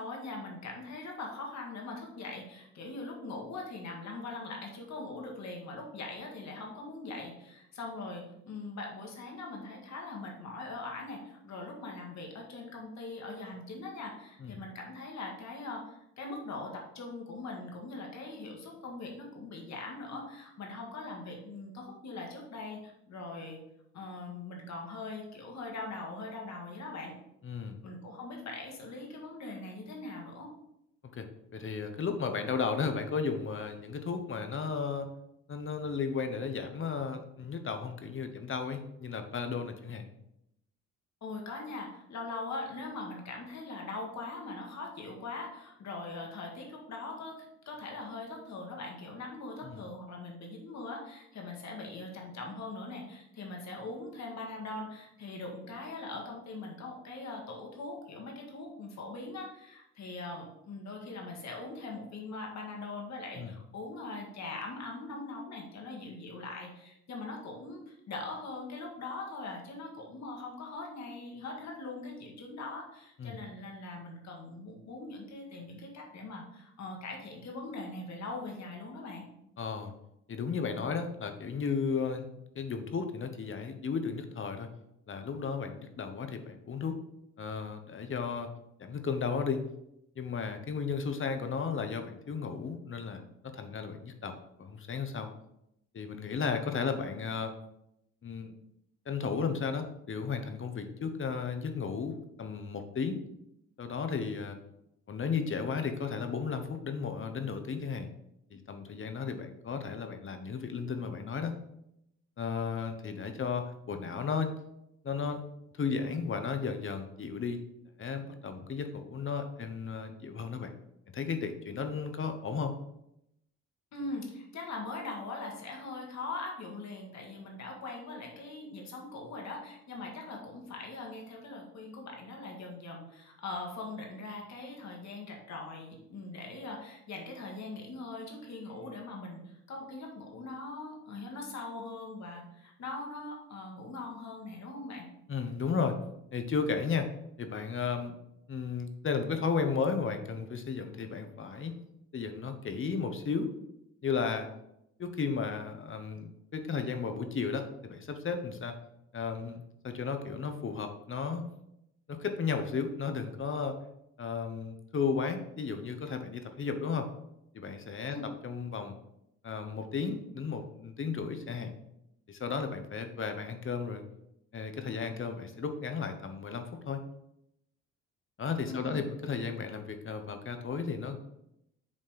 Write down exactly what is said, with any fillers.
ở nhà mình cảm thấy rất là khó khăn để mà thức dậy, kiểu như, lúc ngủ á thì nằm lăn qua lăn lại chưa có ngủ được liền, mà lúc dậy á thì lại hông có muốn dậy. Xong rồi, ừm, bạn buổi sáng á mình thấy khá là mệt mỏi, uể oải nè, rồi lúc mà làm việc ở trên công ty ở giờ hành chính á nha, thì Ừm. mình cảm thấy là cái, ơ, cái mức độ tập trung của mình cũng như là cái hiệu suất công việc nó cũng bị giảm nữa. Mình hông có làm việc, ừm, tốt như là trước đây, rồi, ờ, mình còn hơi, kiểu, hơi đau đầu hơi đau đầu vậy đó bạn. Ừm. Mình cũng hông biết phải xử lý cái vấn đề này như thế nào nữa. Ô kê. Vậy thì, ờ, cái lúc mà bạn đau đầu đó bạn có dùng, ờ, những cái thuốc mà nó nó nó nó liên quan để nó giảm, ơ, nhức đầu hông? Kiểu như giảm đau ấy, như là Panadol nè chẳng hạn. Ôi, có nha. Lâu lâu á, nếu mà mình cảm thấy là đau quá mà nó khó chịu quá, rồi, ờ, thời tiết lúc đó có th có thể là hơi thất thường đó bạn, kiểu, nắng mưa thất Ừm. thường hoặc là mình bị dính mưa á, thì mình sẽ bị, ờ, trầm trọng hơn nữa nè, thì mình sẽ uống thêm Panadol. Thì được một cái á là ở công ty mình có một cái, ơ, tủ thuốc, kiểu, mấy cái thuốc, ừm, phổ biến á, thì, ờ, ừm, đôi khi là mình sẽ uống thêm một viên ma Panadol với lại Ừm. uống, ơ, trà ấm ấm, nóng nóng nè, cho nó dịu dịu lại. Nhưng mà nó cũng đỡ hơn cái lúc đó thôi à, chứ nó cũng, ơ, hông có hết ngay hết hết luôn cái triệu chứng đó. Cho Ừm. nên nên là mình cần muốn muốn những cái tìm những cái cách để mà, ờ, cải thiện cái vấn đề này về lâu về dài luôn đó bạn. Ờ, thì đúng như bạn nói đó, là, kiểu như, ơ, cái dùng thuốc thì nó chỉ giải giải quyết được nhất thời thôi, là lúc đó bạn nhức đầu quá thì bạn uống thuốc, ờ, để cho giảm cái cơn đau đó đi. Nhưng mà cái nguyên nhân sâu xa của nó là do bạn thiếu ngủ nên là nó thành ra là bạn nhức đầu vào hôm sáng hôm sau. Thì mình nghĩ là có thể là bạn, ờ, ừm, tranh thủ làm sao đó, kiểu, hoàn thành công việc trước, ơ, giấc ngủ tầm một tiếng, sau đó thì, ờ, còn nếu như trễ quá thì có thể là bốn lăm phút đến một ơ, đến nửa tiếng chẳng hạn. Thì tầm thời gian đó thì bạn có thể là bạn làm những cái việc linh tinh mà bạn nói đó. Ờ, thì để cho bộ não nó nó nó thư giãn và nó dần dần dịu đi để bắt đầu một cái giấc ngủ nó êm, ơ, dịu hơn đó bạn. Bạn thấy cái tiện chuyện đó có ổn hông? Ừm, chắc là mới đầu á là sẽ hơi khó áp dụng liền, tại vì mình đã quen với lại cái nhịp sống cũ rồi đó. Nhưng mà chắc là cũng phải, ơ, nghe theo cái lời khuyên của bạn đó là dần dần, ờ, phân định ra cái thời gian rạch ròi, ừm, để, ơ, dành cái thời gian nghỉ ngơi trước khi ngủ để mà mình có một cái giấc ngủ nó, ờ, nó sâu hơn và nó nó, ờ, ngủ ngon hơn nè, đúng hông bạn? Ừm, đúng rồi. Thì chưa kể nha, thì bạn, ờm, ừm, đây là một cái thói quen mới mà bạn cần phải xây dựng thì bạn phải xây dựng nó kỹ một xíu. Như là trước khi mà, ờm, cái cái thời gian vào buổi chiều đó thì bạn sắp xếp làm sao, ờm, sao cho nó, kiểu, nó phù hợp, nó nó khít với nhau một xíu, nó đừng có, ờm, thưa quá. Ví dụ như có thể bạn đi tập thể dục, đúng hông? Thì bạn sẽ Ừm. tập trong vòng, ờ, một tiếng đến một tiếng rưỡi chẳng hạn. Thì sau đó là bạn phải về bạn ăn cơm rồi, ờ, cái thời gian ăn cơm bạn sẽ rút ngắn lại tầm mười lăm phút thôi. Đó, thì sau đó thì Ừm. cái thời gian bạn làm việc, ờ, vào ca tối thì nó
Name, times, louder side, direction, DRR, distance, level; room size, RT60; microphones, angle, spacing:
voice 1, 0.0-23.6 23.9-27.2 27.8-30.5 41.2-79.3 123.9-145.1 168.1-168.3 178.7-179.1, left 3 dB, 65° left, 0 dB, 2.1 m, -41 dB
voice 2, 27.4-27.8 31.1-31.3 31.5-35.1 35.5-40.1 49.6-49.8 63.4-63.5 73.2-73.4 79.6-79.9 80.3-82.3 82.5-84.7 85.1-87.0 87.4-88.5 88.8-89.6 90.2-95.3 95.9-97.5 98.2-98.5 99.1-103.2 103.8-104.6 105.1-108.1 108.5-111.5 112.4-114.5 115.0-115.4 115.7-117.6 118.0-120.7 121.1-122.7 145.3-146.0 146.3-147.1 147.4-148.1 148.5-151.7 152.1-153.5 154.0-154.5 155.0-158.7 159.1-161.4 162.1-163.7 164.2-167.1 167.5-168.9 169.4-171.7 172.3-174.0 174.5-177.0 178.4-181.2, left 5 dB, 40° left, 7 dB, 1.0 m, -34 dB
7.3 x 4.2 x 5.1 m, 0.81 s
cardioid pair, 90°, 30 cm